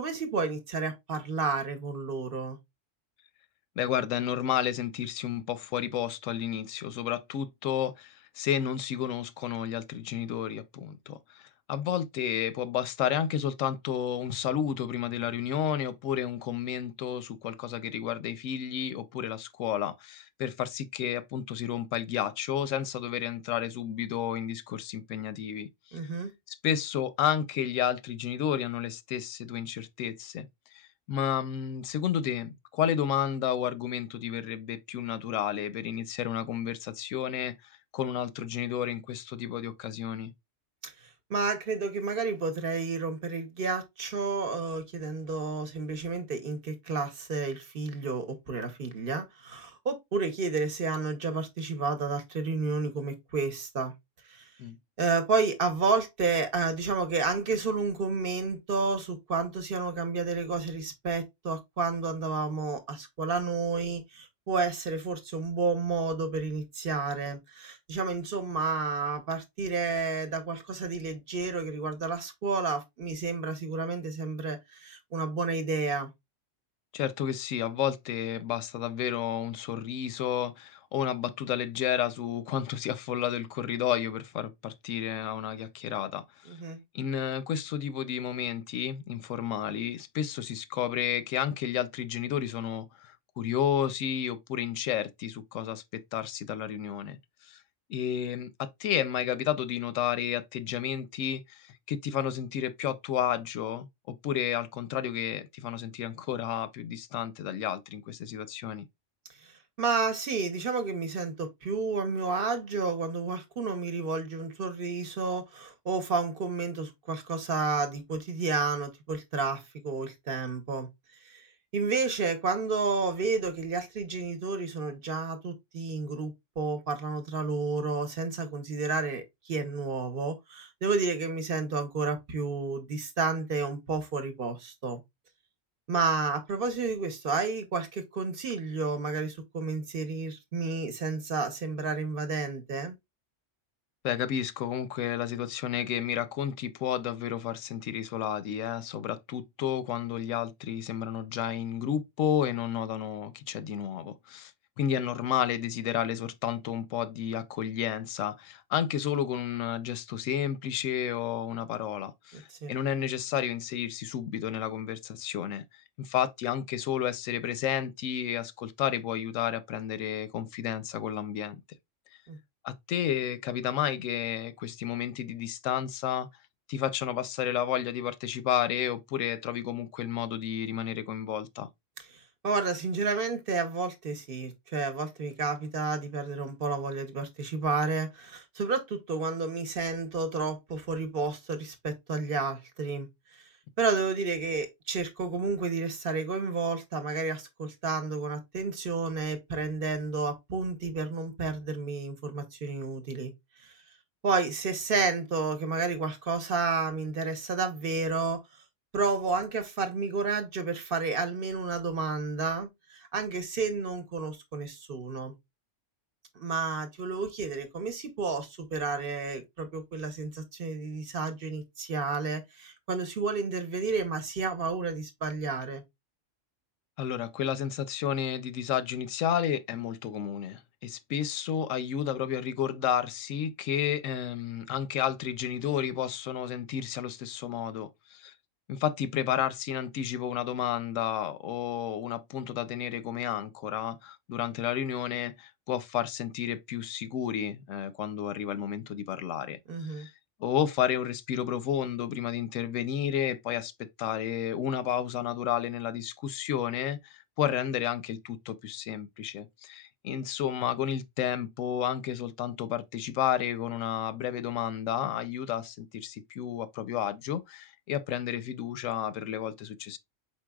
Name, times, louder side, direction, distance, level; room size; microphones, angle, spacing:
voice 1, 0.0-2.6 25.9-26.3 40.8-53.9 54.3-54.5 55.0-76.1 86.5-86.8 109.8-120.9 121.2-121.5 121.7-135.0 135.9-142.9 162.3-162.7 172.3-172.4 182.1-193.4 193.8-203.3 203.6-203.7 204.2-208.4 208.9-215.3 216.4-225.8 249.7-250.1, right 4 dB, 50° right, 0.9 m, -31 dB
voice 2, 3.8-26.0 26.5-30.5 30.7-37.5 37.9-40.3 54.6-54.8 76.9-86.6 86.9-97.2 97.5-97.6 97.9-108.9 144.0-154.5 154.8-165.6 166.0-171.6 172.6-176.3 176.7-181.7 227.0-238.3 238.7-250.1 250.4-253.7 254.0-270.0, left 10 dB, 90° left, 0.9 m, -31 dB
4.6 x 4.1 x 2.2 m
omnidirectional pair, 1.3 m